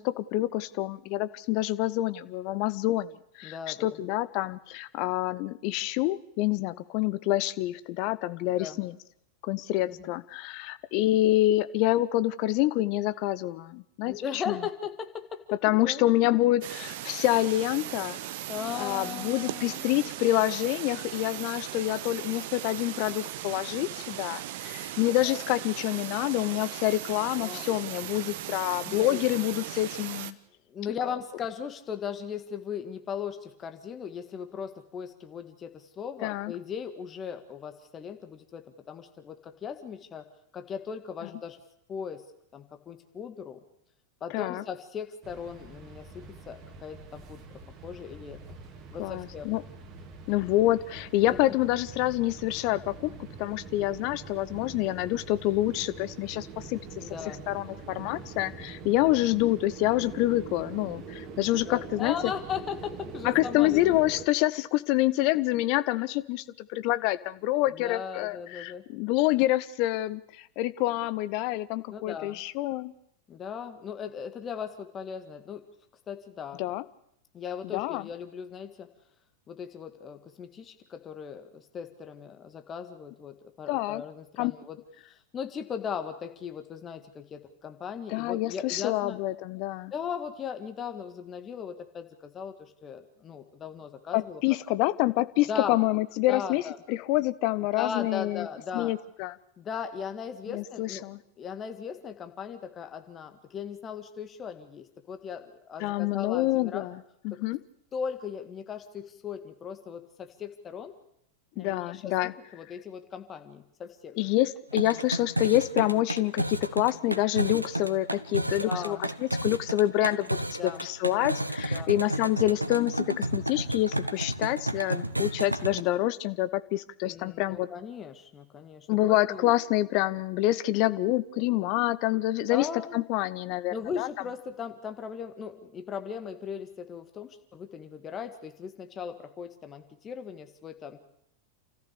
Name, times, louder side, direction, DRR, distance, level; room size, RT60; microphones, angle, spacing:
voice 1, 0.0-9.0 9.4-14.6 15.6-18.2 18.7-30.4 36.2-36.5 44.3-44.6 49.0-49.6 50.3-53.1 53.4-62.1 63.2-72.9 76.6-76.8 77.7-78.1 83.7-84.0 84.4-84.5 88.1-89.9 94.1-98.5 98.7-99.4 100.5-101.2 105.8-107.6 111.6-112.3 114.1-127.7 128.9-134.1, left 16 dB, 45° left, 15 dB, 0.8 m, -27 dB
voice 2, 3.4-4.0 8.5-8.8 9.8-10.1 14.1-15.4 15.8-16.0 18.5-19.9 25.2-25.4 27.4-27.7 28.9-29.2 30.7-40.2 40.5-41.6 41.9-42.2 42.5-43.6 44.2-48.6 48.9-49.5 51.2-51.4 57.0-57.4 61.7-64.0 67.7-68.8 71.9-72.4 73.3-75.6 76.1-76.6 77.3-78.9 79.5-84.8 85.3-89.2 89.9-92.6 92.8-94.4 94.7-94.8 95.5-95.8 96.3-96.8 97.8-98.9 99.6-101.0 101.4-106.9 107.3-107.4 107.9-110.9 111.6-114.2 118.6-119.0 120.6-120.8 121.7-121.9 127.0-129.5 132.5-132.9 133.7-141.0, left 7 dB, 25° left, 7 dB, 2.0 m, -38 dB
sound 1, 16.6-30.3, right 12 dB, 50° right, 0.9 m, -38 dB
sound 2, 45.2-64.3, right 5 dB, 35° right, 2.3 m, -44 dB
sound 3, 114.7-125.8, right 1 dB, 85° right, 0.9 m, -32 dB
29.0 x 14.5 x 6.9 m, 0.76 s
figure-of-eight pair, 90°, 0 cm